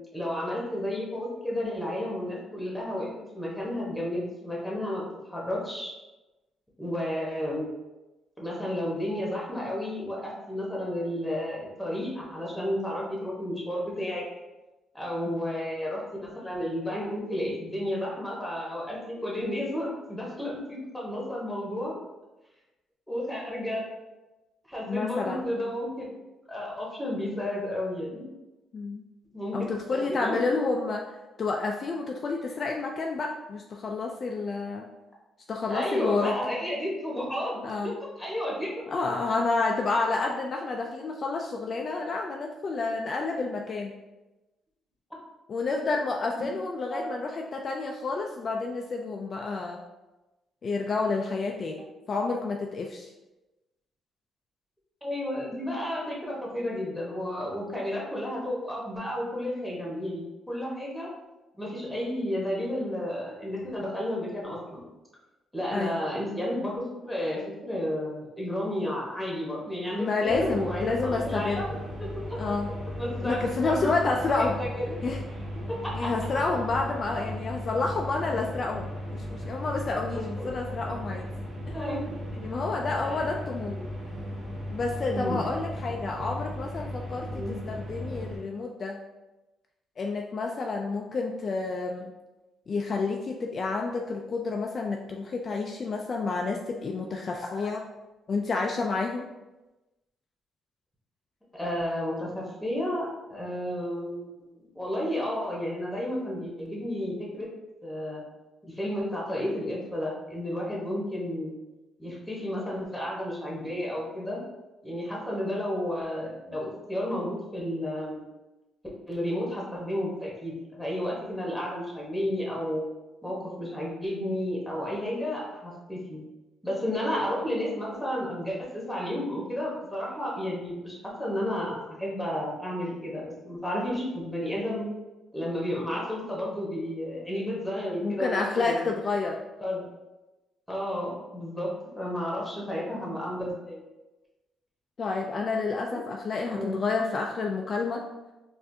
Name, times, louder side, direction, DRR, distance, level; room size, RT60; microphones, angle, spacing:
voice 1, 0.1-3.1 3.3-5.9 6.8-7.7 8.4-14.2 14.9-21.9 23.1-23.8 24.7-26.2 26.5-28.2 29.3-30.4 35.7-38.7 46.9-47.1 55.0-61.1 61.6-64.8 65.5-72.1 73.0-73.9 74.4-74.9 75.7-76.1 80.1-80.5 81.7-82.0 83.0-83.2 83.7-83.9 85.1-85.4 87.3-87.6 101.5-107.5 107.8-108.2 108.6-111.5 112.0-114.4 114.8-118.2 119.1-122.8 123.2-126.2 126.6-134.9 135.3-138.8 139.6-139.8 140.7-143.8 145.8-146.0 146.4-146.8, left 1 dB, 5° left, -4 dB, 1.2 m, -32 dB
voice 2, 24.9-25.4 28.7-29.0 29.5-31.1 31.4-34.9 35.5-36.4 37.6-37.9 38.9-43.9 45.5-49.8 50.6-51.8 52.1-53.1 65.7-66.0 70.0-71.6 72.4-72.7 73.2-74.6 75.0-75.2 75.9-81.3 81.7-81.8 82.4-83.8 84.7-89.0 90.0-92.1 92.7-97.8 98.3-99.3 138.0-139.4 142.4-142.6 145.0-148.0, left 3 dB, 45° left, 1 dB, 0.3 m, -29 dB
sound 1, 70.2-88.4, equal, 50° right, 1.2 m, -36 dB
4.2 x 2.5 x 2.7 m, 1.1 s
cardioid pair, 90°, 0 cm